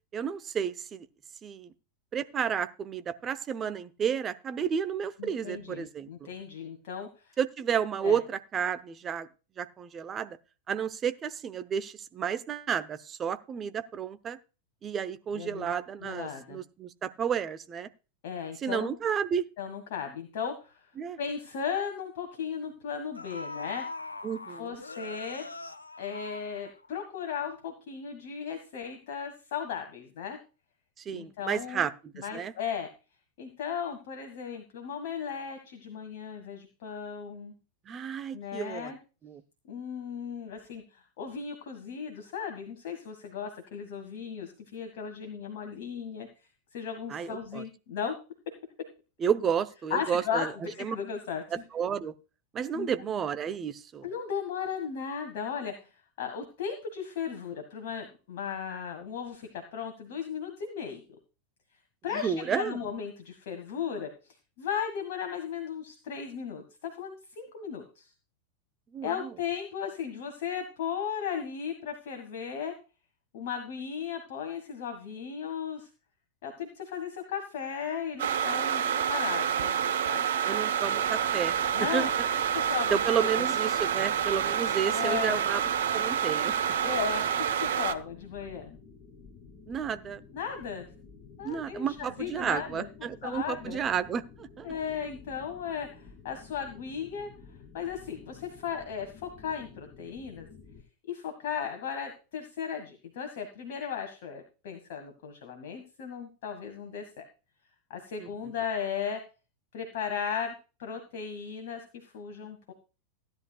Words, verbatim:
Eu não sei se se preparar a comida pra semana inteira caberia no meu freezer, por Entendi, exemplo. entendi. Então Se eu tiver uma é. outra carne já já congelada, a não ser que, assim, eu deixe s mais nada, só a comida pronta e aí Uhum, congelada nas congelada. nos nos tupperwares, né. É, Senão então não cabe. então não cabe. Então, É. pensando um pouquinho no plano B, né, Uhum. você, eh, procurar um pouquinho de receitas saudáveis, né. Sim, mais Então rápidas, mas né. é. Então, por exemplo, uma omelete de manhã ao invés de pão, Ai, que né. ótimo. Hum, assim, ovinho cozido, sabe, não sei se você gosta, aqueles ovinhos que fica aquela geminha molinha, que você joga um Ai, eu salzinho gosto. não? Eu gosto, eu Ah, você gosto da gosta? a Pensei que gema não gostasse. adoro. Mas não Então demora isso? Não demora nada. Olha, a o tempo de fervura para uma uma um ovo ficar pronto, dois minutos e meio. Pra chegar no Jura? momento de fervura, vai demorar mais ou menos uns três minutos, você tá falando de cinco minutos. É o Uau. tempo, assim, de você pôr ali pra ferver uma aguinha, põe esses ovinhos, é o tempo de você fazer seu café e eles estarem preparados. Eu não tomo café. Hã? Então pelo menos isso, né, pelo menos esse eu já é um É. hábito que eu não tenho. É, que que você toma de manhã? Nada. Nada? Ah, Nada, nem um uma copo de chazinho, nada? água. É só um copo de água? água. É, então, é a sua aguinha, mas assim, você fa eh, focar em proteínas e focar agora terceira dica, então assim, a primeira eu acho é pensar no congelamento, senão talvez não dê certo. A Uhum. segunda é preparar proteínas que fujam um pouco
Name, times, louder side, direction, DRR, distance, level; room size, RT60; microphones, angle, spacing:
voice 1, 0.1-1.1 1.4-1.7 2.1-6.3 7.4-9.3 9.6-10.4 10.7-14.4 14.8-17.9 18.6-19.5 21.0-21.2 24.2-24.8 31.0-32.5 37.9-38.9 39.2-39.4 47.1-47.6 49.2-50.5 50.8-51.0 51.7-52.1 52.5-54.1 62.1-62.8 68.9-69.3 80.4-81.5 81.9-82.3 82.9-85.6 85.9-86.6 89.7-90.2 91.4-94.7 108.2-108.3, right 7 dB, 25° right, 12 dB, 0.8 m, -31 dB
voice 2, 5.2-7.3 8.0-8.2 15.4-15.7 16.0-16.6 18.2-18.9 19.6-20.8 21.2-23.8 24.6-25.5 26.0-30.4 31.1-31.9 32.2-32.9 33.4-37.5 38.3-39.0 39.7-46.3 46.7-48.1 49.9-51.6 52.7-52.9 54.0-55.9 56.2-61.0 62.0-68.1 69.0-72.7 73.3-75.9 76.4-80.3 81.7-82.1 82.7-83.5 84.9-85.4 86.8-88.7 90.3-90.9 91.4-93.8 94.6-97.3 97.7-100.5 101.1-107.2 107.9-109.2 109.7-110.5 110.8-112.7, left 7 dB, 50° left, 4 dB, 1.8 m, -36 dB
sound 1, 21.0-21.1 21.5-21.6 22.7-22.8 23.1-27.1 27.4-27.5, left 2 dB, 80° left, 0.8 m, -42 dB
sound 2, 78.2-87.9, right 8 dB, 55° right, 0.7 m, -28 dB
sound 3, 80.8-100.8, left 5 dB, 30° left, 2.0 m, -52 dB
15.5 x 10.5 x 2.4 m, 0.32 s
figure-of-eight pair, 90°, 0 cm